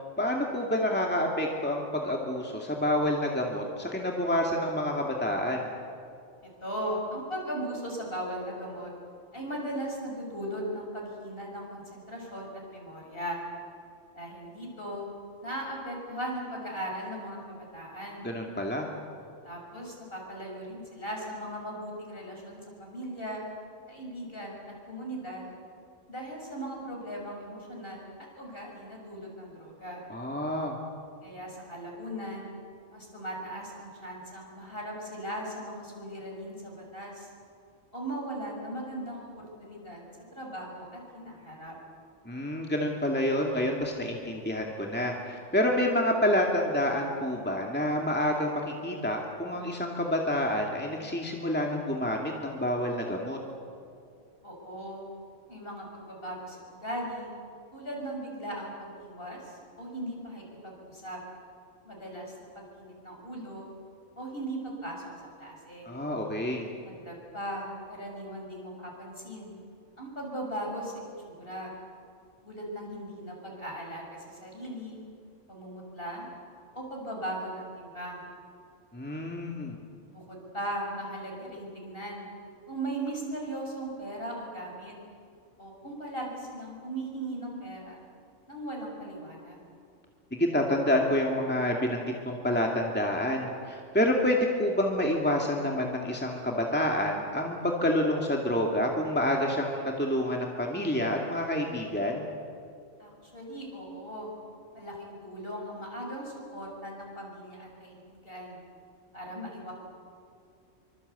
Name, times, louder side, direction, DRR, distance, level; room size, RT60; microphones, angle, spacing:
voice 1, 0.2-5.7 18.2-18.9 30.1-30.7 42.3-53.4 65.8-66.7 78.9-79.8 90.3-102.3, left 1 dB, 10° left, 0 dB, 2.3 m, -28 dB
voice 2, 6.6-8.9 9.3-13.4 14.1-15.0 15.4-18.3 19.4-23.4 23.9-24.6 24.9-25.5 26.1-30.0 31.2-32.5 32.9-37.3 37.9-40.0 40.3-41.7 54.4-55.0 55.5-57.3 57.7-61.2 61.8-63.7 64.2-65.0 65.4-65.9 66.8-69.5 70.0-70.9 71.3-71.7 72.4-75.0 75.5-76.3 76.7-78.2 80.1-82.3 82.7-84.9 85.6-88.0 88.5-89.6 103.0-104.3 104.7-108.6 109.1-109.7, right 1 dB, 50° left, -1 dB, 6.8 m, -38 dB
26.5 x 24.5 x 8.3 m, 2.4 s
omnidirectional pair, 1.2 m